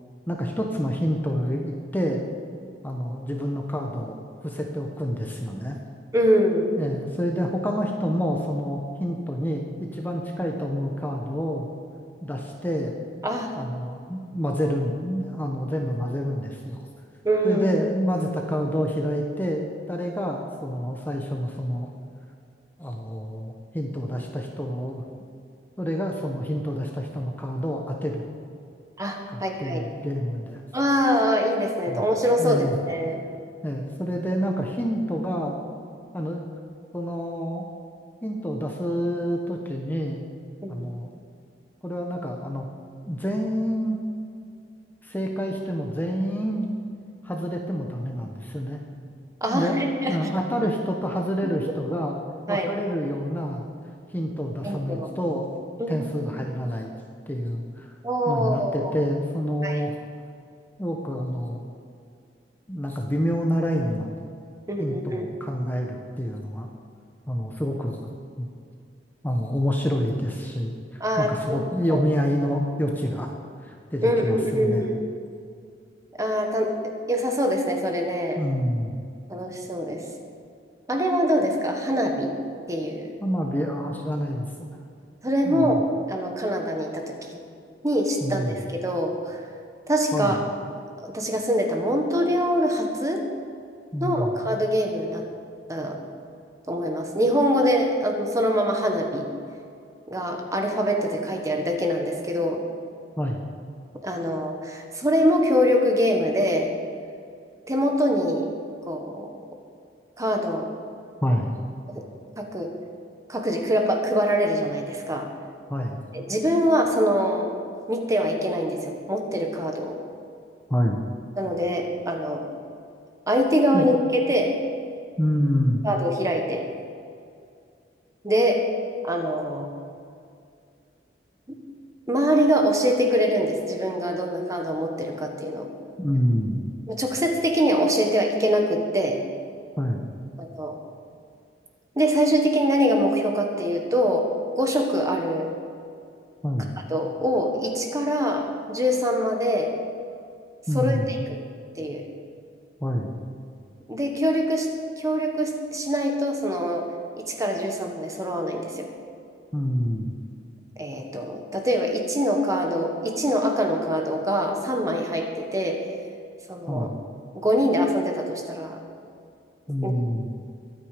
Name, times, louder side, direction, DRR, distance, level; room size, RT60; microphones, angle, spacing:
voice 1, 0.3-2.2 2.8-4.2 4.4-5.8 6.8-11.7 12.2-13.0 13.6-16.9 17.4-21.9 22.8-25.0 25.8-28.2 29.3-30.6 31.9-32.0 32.4-32.7 33.6-35.6 36.1-36.5 36.9-37.7 38.2-40.2 40.7-41.1 41.8-42.7 43.1-44.0 45.0-46.7 47.2-48.8 49.5-49.8 50.1-52.2 52.5-53.7 54.1-55.5 55.9-56.9 57.3-57.9 58.3-59.9 60.8-61.6 62.7-64.1 64.8-66.7 67.3-68.1 68.4-68.5 69.2-70.8 71.2-73.3 73.6-75.0 78.4-79.0 83.2-84.5 85.4-85.8 88.2-88.6 90.1-90.4 93.9-94.3 103.2-103.4 111.2-111.6 115.7-116.0 120.7-121.0 123.7-123.9 125.2-125.8 136.0-136.6 139.8-140.1 146.4-146.7 150.7-151.1 152.8-153.2 159.5-160.2 166.7-166.9 169.7-170.3, equal, 10° left, 1 dB, 1.1 m, -27 dB
voice 2, 6.1-6.7 13.2-13.5 17.2-17.7 29.0-29.8 30.7-33.2 40.6-40.9 49.4-50.3 52.5-52.7 54.6-55.1 55.8-56.1 58.0-58.9 59.6-59.8 64.7-65.3 71.0-71.6 71.9-72.0 74.0-74.9 76.2-78.4 79.3-80.0 80.9-82.3 82.7-83.1 85.2-87.4 87.8-89.4 89.9-90.4 91.0-93.2 94.0-95.2 95.7-96.0 96.7-99.3 100.1-102.6 104.0-106.7 107.7-108.5 108.9-109.4 110.2-110.7 111.9-112.0 112.4-112.7 113.3-115.3 116.1-117.5 117.9-120.0 121.4-122.5 123.3-124.6 125.8-126.7 128.2-128.6 129.0-129.7 132.1-135.7 136.9-139.2 140.4-140.8 142.0-144.3 144.6-145.5 146.9-149.7 150.7-151.4 151.8-152.1 153.9-154.7 155.0-156.9 157.2-158.9 160.8-165.8 166.5-166.9 167.3-168.8 169.8-169.9, equal, 20° right, 3 dB, 1.5 m, -24 dB
23.0 x 9.2 x 5.1 m, 2.4 s
head